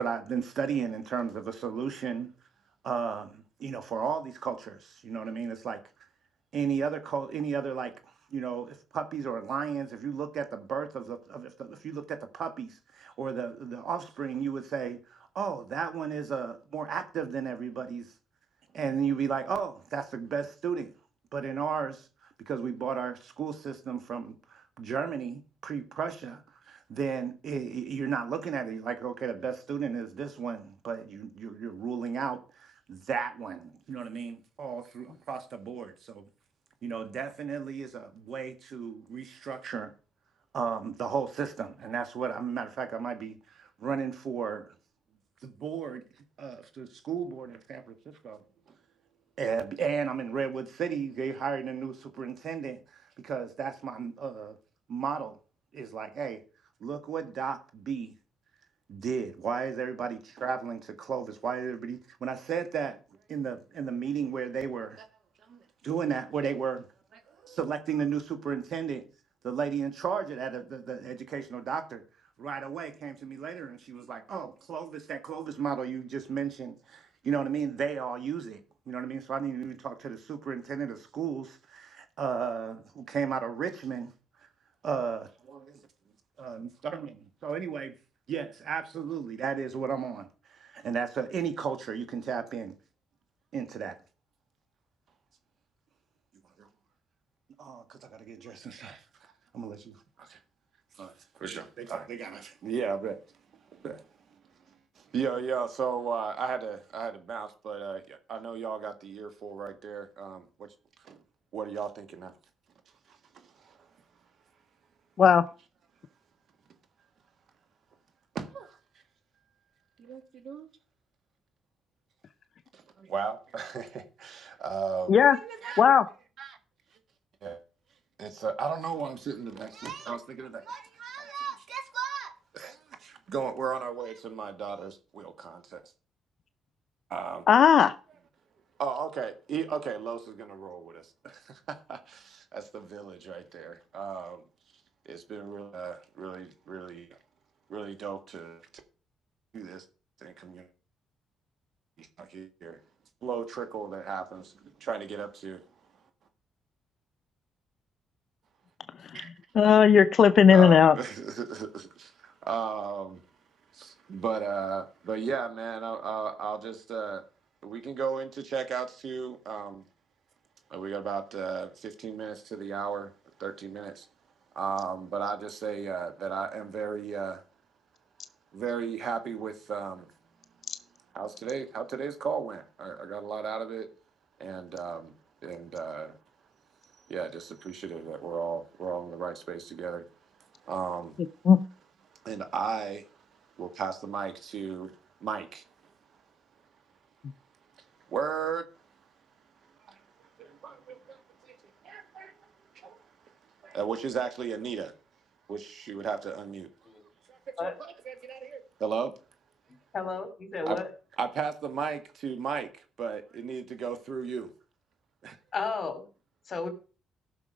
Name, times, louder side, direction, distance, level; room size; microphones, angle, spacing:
voice 1, 0.0-2.3 2.8-5.8 6.5-7.9 8.3-18.1 18.7-20.9 21.3-36.2 36.8-39.9 40.5-44.7 45.4-46.0 46.4-48.4 49.4-54.6 54.9-55.4 55.7-56.4 56.8-58.1 58.9-63.0 63.3-65.1 65.5-66.9 67.1-69.1 69.4-72.0 72.4-78.6 78.9-84.1 84.8-85.8 86.4-88.0 88.3-92.7 93.5-94.0 96.6-96.7 97.6-99.0 99.5-100.4 101.0-103.2 103.7-104.0 105.0-110.7 111.0-111.2 111.5-112.3 113.3-113.8 118.4-118.8 120.0-120.7 122.7-125.8 126.4-126.6 127.4-127.6 128.2-135.8 137.1-137.5 138.8-144.4 145.1-147.2 147.7-148.6 149.5-149.8 150.2-150.7 152.0-152.8 153.2-155.6 159.1-159.3 160.5-163.2 163.7-167.2 167.6-169.8 170.7-173.1 173.4-174.1 174.6-177.4 178.5-180.1 181.1-183.9 184.4-185.1 185.4-186.2 187.1-190.1 190.6-191.1 192.2-193.0 193.6-195.6 198.1-198.7 199.9-201.6 201.8-203.0 203.6-204.9 205.5-206.7 207.3-209.1 210.6-210.8 211.2-214.5 215.2-215.4, right 6 dB, 65° right, 1.7 m, -35 dB
voice 2, 137.5-137.9 159.5-160.9 191.5-191.6, left 7 dB, 55° left, 0.5 m, -17 dB
voice 3, 209.9-210.9 215.5-216.1 216.5-216.7, left 4 dB, 40° left, 3.1 m, -33 dB
15.0 x 6.1 x 5.0 m
cardioid pair, 90°, 0 cm